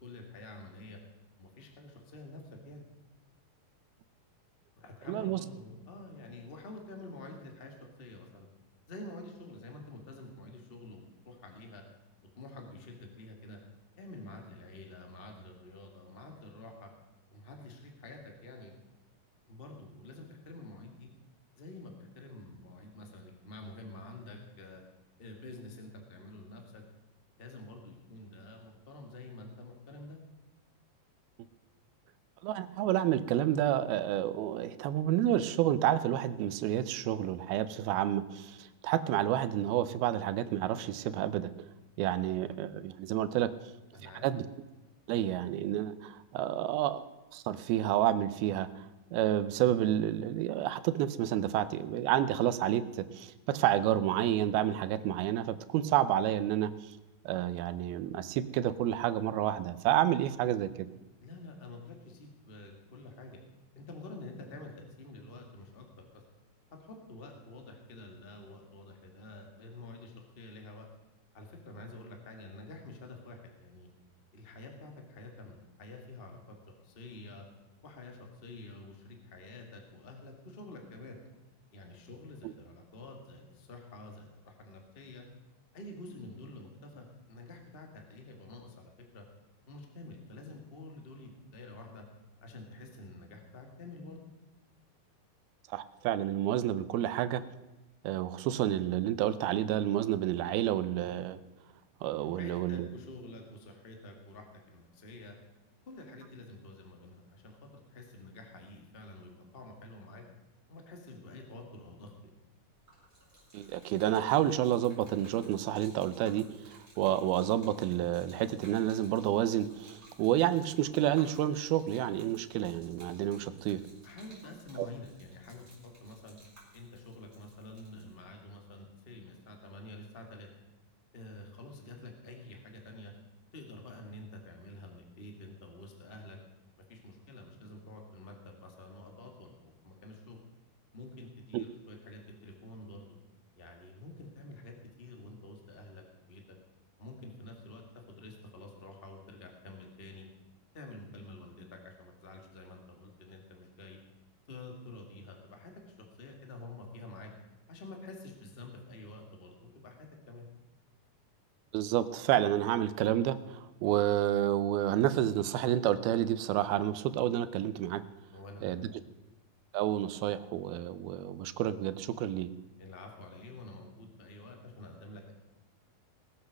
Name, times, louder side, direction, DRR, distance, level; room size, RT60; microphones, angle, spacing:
voice 1, 0.0-1.0 1.4-2.8 4.8-8.5 8.9-11.8 12.3-13.6 14.0-16.9 17.3-18.7 19.5-21.1 21.6-24.8 25.2-26.8 27.4-30.2 43.4-43.5 43.9-44.3 61.2-63.4 63.7-66.2 66.8-70.9 71.3-73.9 74.3-77.4 77.8-81.2 81.7-85.2 85.7-89.2 89.7-92.0 92.4-94.2 102.3-105.3 105.8-110.2 110.7-112.4 124.0-126.4 126.7-130.5 131.1-133.1 133.5-136.4 136.8-140.4 140.9-143.2 143.6-146.4 147.0-150.3 150.7-154.0 154.5-157.3 157.7-160.5 168.3-168.9 172.8-175.3, left 2 dB, 25° left, 3 dB, 1.4 m, -48 dB
voice 2, 5.1-5.4 32.4-41.5 42.0-43.5 44.0-44.4 45.1-47.1 47.3-48.9 49.1-56.7 57.3-60.7 82.4-82.5 95.7-97.4 98.0-101.4 102.0-102.9 113.5-123.8 124.8-124.9 141.5-141.6 161.7-168.0 168.6-168.9 169.7-172.5, right 12 dB, 90° right, 14 dB, 2.6 m, -29 dB
Gurgling / Liquid, 112.7-128.2, right 1 dB, 15° right, 4.5 m, -59 dB
18.5 x 8.3 x 6.5 m, 1.1 s
omnidirectional pair, 4.3 m